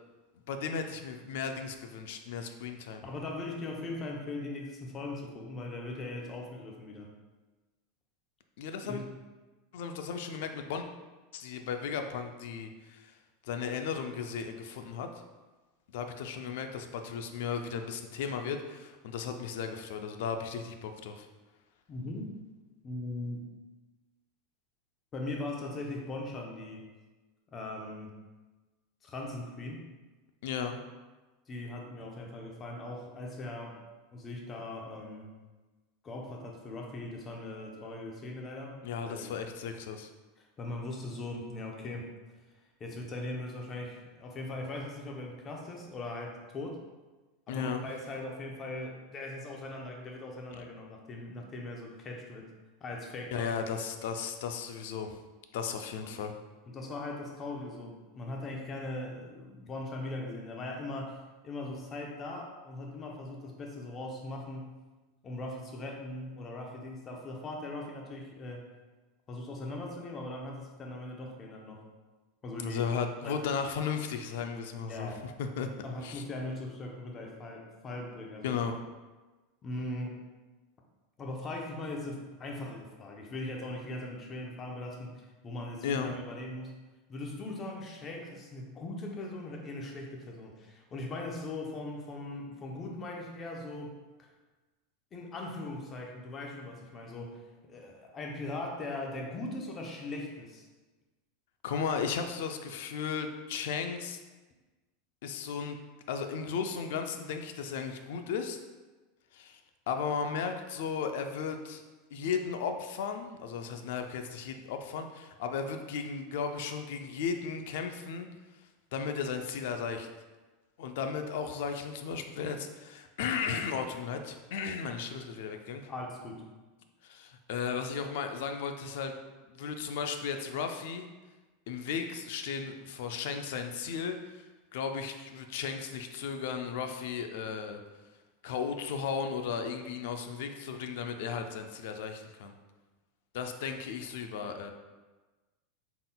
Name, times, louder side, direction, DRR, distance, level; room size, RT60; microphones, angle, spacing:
voice 1, 0.5-3.0 8.6-9.0 9.7-10.9 11.3-13.1 13.4-15.1 15.9-21.3 30.4-30.8 38.8-40.1 47.5-47.9 53.3-55.2 55.5-56.3 72.6-75.1 75.4-75.7 76.0-76.2 78.4-78.8 85.8-86.1 101.6-104.2 105.2-105.8 106.1-108.6 109.3-109.6 109.9-111.8 112.1-118.3 118.9-120.1 120.8-125.9 127.0-129.1 129.5-131.1 131.7-134.4 134.7-137.8 138.4-142.5 143.3-144.7, left 6 dB, 75° left, 6 dB, 0.4 m, -35 dB
voice 2, 3.0-7.1 8.8-9.1 21.9-22.3 22.8-23.5 25.1-26.9 27.5-28.1 29.0-29.8 31.5-33.8 34.1-35.3 36.0-39.3 40.4-42.1 42.8-46.8 47.5-52.5 52.8-53.5 56.0-56.2 56.7-61.2 61.4-64.7 65.2-68.7 69.3-71.8 72.4-72.9 73.2-73.4 74.8-75.2 75.8-78.6 79.6-80.2 81.2-86.8 87.1-94.3 95.1-100.7 125.9-126.4, left 2 dB, 25° left, 1 dB, 0.6 m, -40 dB
3.8 x 3.8 x 2.2 m, 1.2 s
supercardioid pair, 140°, 0 cm